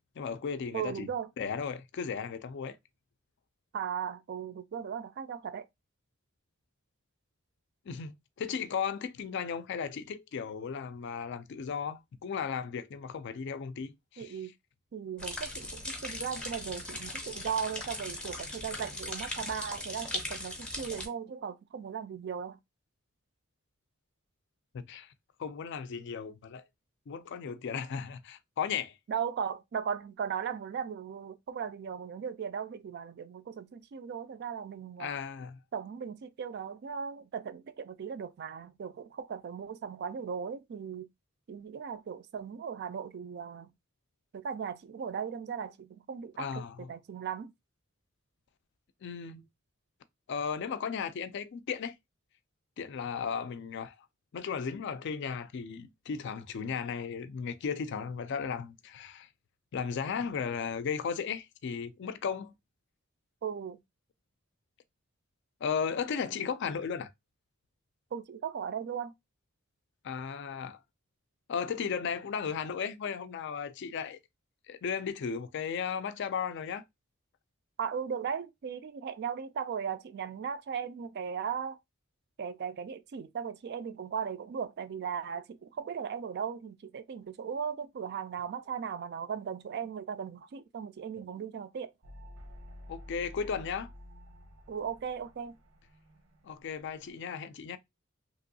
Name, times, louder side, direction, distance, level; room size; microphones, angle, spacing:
voice 1, 0.2-1.1 1.4-2.8 7.9-14.4 24.7-25.1 25.4-26.6 27.1-28.9 35.0-35.6 46.4-46.9 49.0-49.4 50.3-51.9 52.8-53.9 54.3-59.3 59.7-62.5 65.6-67.1 70.0-70.8 71.5-74.2 74.7-76.8 92.9-93.9 96.4-97.8, left 6 dB, 55° left, 0.4 m, -35 dB
voice 2, 0.7-1.3 3.7-5.6 14.2-14.5 14.9-22.6 29.1-35.2 35.7-41.1 41.5-43.7 44.3-47.5 63.4-63.8 68.1-69.1 77.8-81.8 82.4-91.9 94.7-95.6, right 7 dB, 50° right, 0.3 m, -37 dB
sound 1, 15.2-21.1, left 1 dB, 5° left, 0.6 m, -39 dB
sound 2, 92.0-97.1, left 1 dB, 85° right, 0.8 m, -51 dB
3.0 x 2.6 x 2.6 m
head